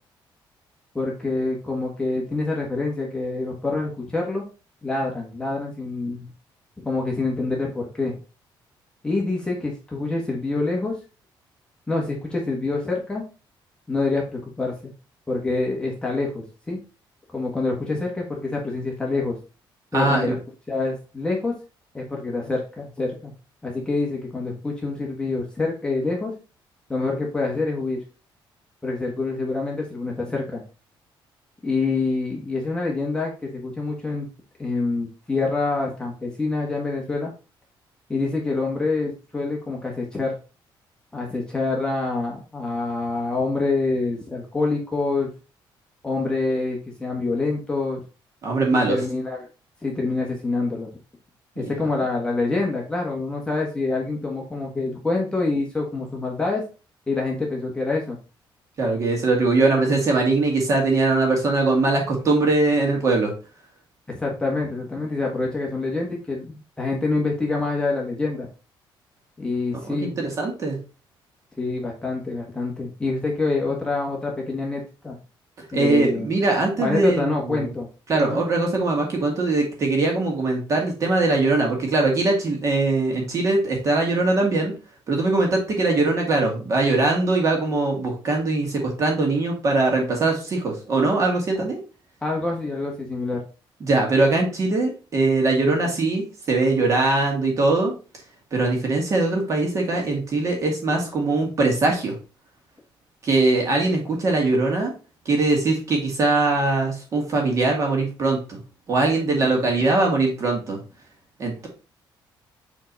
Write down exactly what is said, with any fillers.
porque como que tiene esa referencia que los perros al escucharlo ladran, ladran sin, como que sin entender el por qué. Y dice que si tú escuchas el silbido lejos, no, si escuchas el silbido cerca, no deberías preocuparse, porque está lejos, ¿sí? Como cuando lo escuchas cerca es porque esa presencia está lejos, pero Ah, cuando lo escuchas lejos es porque está cerca, cerca. Así que dice que cuando escuche un silbido cerca y lejos, lo mejor que puede hacer es huir, porque seguro- seguramente el silbido está cerca. Y, y es una leyenda que se escucha mucho en, en tierras campesinas allá en Venezuela, y dice que el hombre suele como que acechar, acechar a, a hombres alcohólicos, hombres que sean violentos, hombres y malos. termina, sí, termina asesinándolos. Esa es como la, la leyenda, claro, uno no sabe si alguien tomó como que el cuento y hizo como sus maldades y la gente pensó que era eso. Claro, que se lo atribuyó a una presencia maligna y quizás tenían a una persona con malas costumbres en el pueblo. Exactamente, exactamente, y se aprovecha que son leyendas y que la gente no investiga más allá de las leyendas. Y Oh, qué sí, interesante. sí, bastante, bastante. Y usted que otra, otra pequeña anécdota Eh, de... Mira, antes Anécdota de... no, cuento. Claro, otra cosa como más que cuento, te, te quería como comentar el tema de La Llorona, porque claro, aquí la Chil- eh, en Chile está La Llorona también, pero tú me comentaste que La Llorona, claro, va llorando y va como buscando y secuestrando niños para reemplazar a sus hijos, ¿o no? ¿Algo así, entendí? Algo así, algo así similar. Ya, pero acá en Chile, eh, La Llorona sí se ve llorando y todo, pero a diferencia de otros países acá en Chile es más como un presagio. Que alguien escucha La Llorona quiere decir que quizás un familiar va a morir pronto, o alguien de la localidad va a morir pronto. Ento-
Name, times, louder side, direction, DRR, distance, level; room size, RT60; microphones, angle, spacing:
voice 1, 0.9-4.4 4.8-6.3 6.8-8.2 9.0-10.9 11.9-13.2 13.9-14.9 15.3-16.8 17.3-19.4 19.9-20.4 20.7-21.5 21.9-23.3 23.6-26.3 26.9-28.0 28.8-30.6 31.6-34.3 34.6-37.3 38.1-40.4 41.1-45.3 46.0-48.0 48.7-49.5 49.8-50.9 51.5-56.6 57.1-58.2 64.1-68.5 69.4-70.2 71.6-75.2 75.7-76.3 76.8-77.9 78.2-78.4 91.6-91.7 92.2-93.4, left 3 dB, 10° left, -1 dB, 1.4 m, -26 dB
voice 2, 19.9-20.3 48.4-49.0 51.6-51.7 58.8-63.3 69.8-70.8 75.7-77.7 78.1-84.7 85.1-91.8 93.8-97.9 98.5-102.2 103.2-104.9 105.3-108.6 108.9-110.8 111.4-111.7, right 3 dB, 35° right, 1 dB, 2.2 m, -21 dB
7.3 x 3.8 x 4.0 m, 0.33 s
cardioid pair, 170°, 9 cm